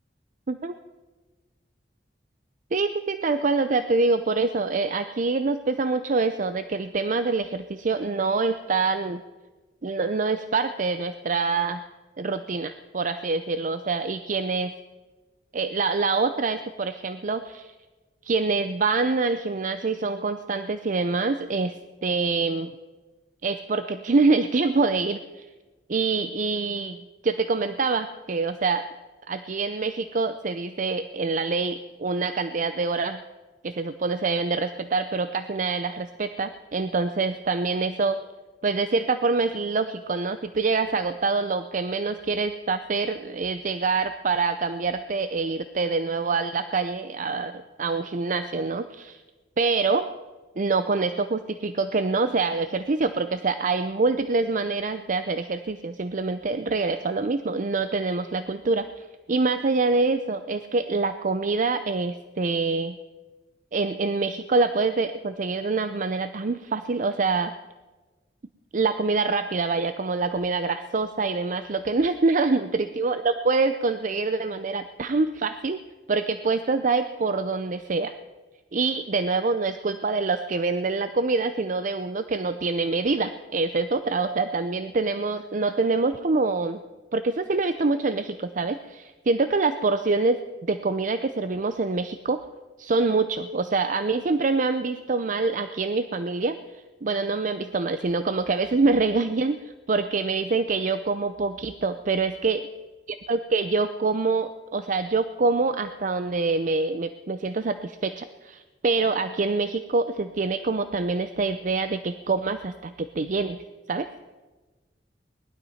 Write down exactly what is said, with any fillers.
Ujú. Sí, sí, sí, tal cual, o sea, te digo por eso, eh, aquí nos pesa mucho eso, de que el tema del ejercicio no es tan, no, no es parte de nuestra rutina, por así decirlo, o sea, y quienes, eh, la, la otra es que, por ejemplo, quienes van al gimnasio y son constantes y demás, este, es porque tienen el tiempo de ir. Y, y yo te comentaba que, o sea, aquí en México se dice en la ley una cantidad de horas que se supone se deben de respetar, pero casi nadie las respeta. Entonces también eso, pues de cierta forma es lógico, ¿no? Si tú llegas agotado, lo que menos quieres hacer es llegar para cambiarte e irte de nuevo a la calle, a, a un gimnasio, ¿no? Pero no con esto justifico que no se haga ejercicio, porque o sea, hay múltiples maneras de hacer ejercicio, simplemente regreso a lo mismo, no tenemos la cultura. Y más allá de eso, es que la comida, este, en, en México la puedes de- conseguir de una manera tan fácil, o sea, la comida rápida, vaya, como la comida grasosa y demás, lo que no es nada nutritivo, lo puedes conseguir de manera tan fácil porque puestas hay por donde sea. Y de nuevo, no es culpa de los que venden la comida, sino de uno que no tiene medida. Esa es otra. O sea, también tenemos, no tenemos como, porque eso sí lo he visto mucho en México, ¿sabes? Siento que las porciones de comida que servimos en México son mucho. O sea, a mí siempre me han visto mal aquí en mi familia, bueno, no me han visto mal, sino como que a veces me regañan porque me dicen que yo como poquito, pero es que siento que yo como, o sea, yo como hasta donde me, me, me siento satisfecha. Pero aquí en México se tiene como también esta idea de que comas hasta que te llenes, ¿sabes?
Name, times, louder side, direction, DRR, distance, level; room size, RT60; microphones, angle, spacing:
voice 1, 2.7-9.2 9.8-11.8 12.2-14.7 15.5-17.7 18.3-22.7 23.4-25.4 25.9-27.0 27.2-28.8 29.3-33.2 33.6-38.2 38.6-49.2 49.6-50.1 50.6-63.0 63.7-67.5 68.7-75.8 76.1-78.2 78.7-86.8 87.1-92.4 92.8-96.6 97.0-102.6 103.1-114.1, right 3 dB, 45° right, 10 dB, 0.5 m, -25 dB
19.0 x 12.0 x 5.7 m, 1.3 s
head